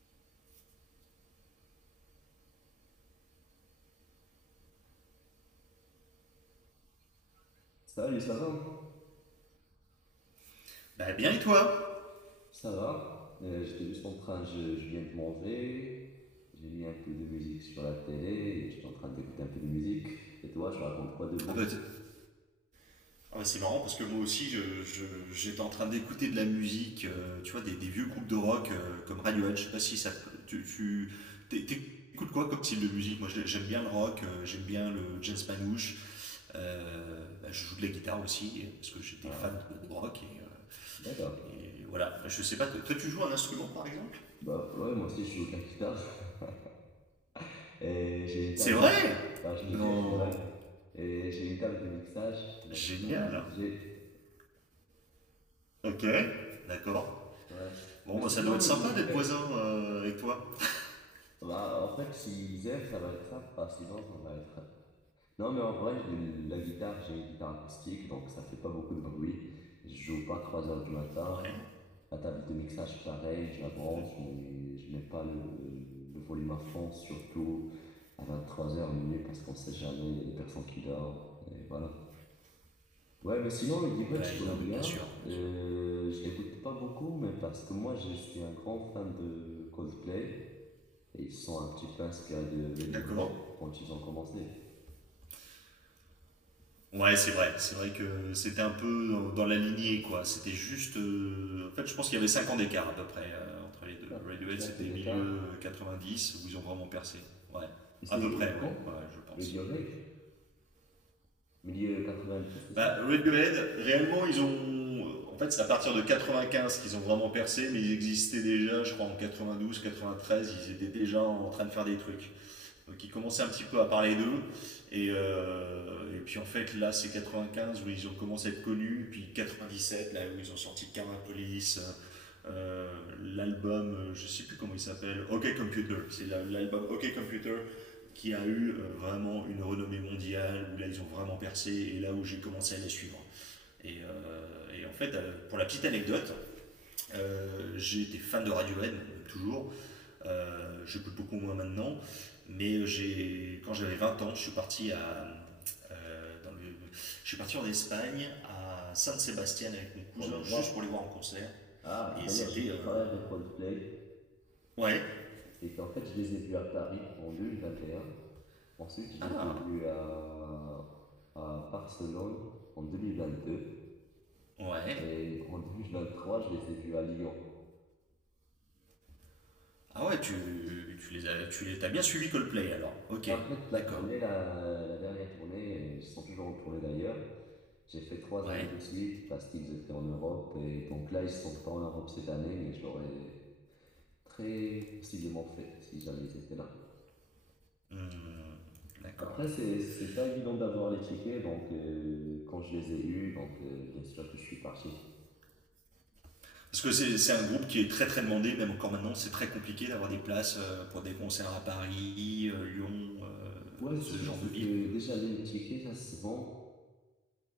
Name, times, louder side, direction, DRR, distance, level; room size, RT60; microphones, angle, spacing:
voice 1, 8.0-8.7 12.5-13.1 13.4-16.0 16.5-21.6 39.2-39.5 41.0-41.5 44.4-46.7 47.3-48.8 49.4-50.3 50.9-53.8 56.9-57.0 57.5-57.8 58.1-59.2 61.4-64.7 65.4-71.4 72.1-81.9 83.2-90.4 91.1-94.5 104.0-105.3 108.0-108.8 109.3-109.9 111.6-112.9 160.2-160.7 161.8-163.9 165.6-168.1 168.8-170.9 171.3-172.5 172.8-173.7 175.0-177.4 183.3-187.2 187.9-193.3 193.7-193.9 194.3-196.7 199.2-205.0 213.8-216.4, left 1 dB, 20° left, -2 dB, 2.8 m, -39 dB
voice 2, 10.6-11.7 21.5-21.8 23.3-31.8 32.1-41.2 41.6-44.2 48.6-49.2 49.6-50.5 52.7-53.5 55.8-56.3 56.6-57.1 57.5-61.0 71.3-71.6 79.7-79.9 84.1-85.1 92.9-93.3 95.3-95.6 96.9-107.2 107.5-107.7 108.1-109.5 112.5-146.4 147.0-155.5 155.8-161.5 162.2-163.1 164.8-165.1 169.2-169.6 174.6-175.0 179.9-183.4 183.7-184.0 188.4-188.7 197.9-198.7 199.0-199.3 206.4-214.7, right 2 dB, 40° right, 1 dB, 2.9 m, -35 dB
27.5 x 16.0 x 8.7 m, 1.3 s
head